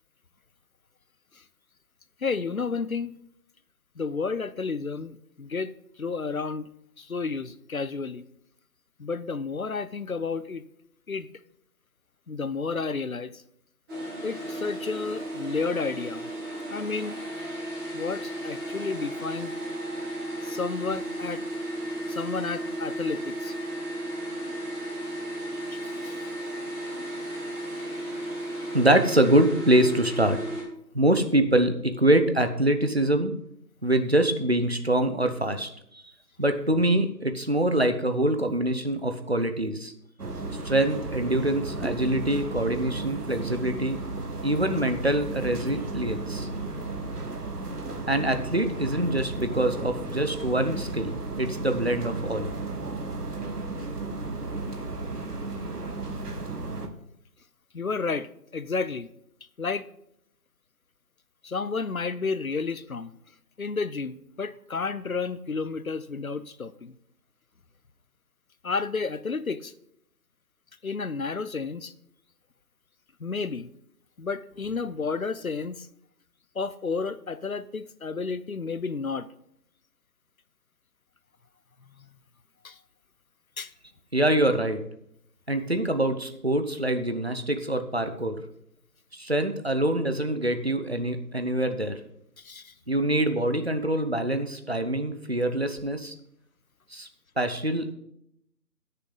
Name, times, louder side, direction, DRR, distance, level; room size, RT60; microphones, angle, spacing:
voice 1, 2.2-3.2 4.0-5.7 6.0-6.7 7.0-8.2 9.0-10.6 11.1-11.3 12.3-13.4 14.2-16.3 16.7-17.2 17.9-19.5 20.4-21.4 22.1-23.5 25.7-26.2 54.6-54.8 57.7-59.1 59.6-59.9 61.4-63.1 63.6-66.9 68.6-69.7 70.8-71.9 73.2-73.7 74.2-75.9 76.6-79.3 82.6-82.8 83.6-83.7 92.4-92.7, left 4 dB, 55° left, 15 dB, 0.7 m, -31 dB
sound 1, 13.9-30.6, right 1 dB, 15° right, 5.3 m, -34 dB
voice 2, 28.7-30.4 30.9-33.3 33.8-35.7 35.9-36.0 36.4-39.9 40.6-44.0 44.4-46.5 48.1-52.5 84.1-84.8 85.5-88.4 89.1-91.9 92.9-96.1 96.9-97.1 97.4-97.9, right 1 dB, 40° right, 8 dB, 0.8 m, -24 dB
sound 2, 40.2-56.9, right 3 dB, 65° right, 1.5 m, -34 dB
16.5 x 6.7 x 3.9 m, 0.75 s
figure-of-eight pair, 180°, 50 cm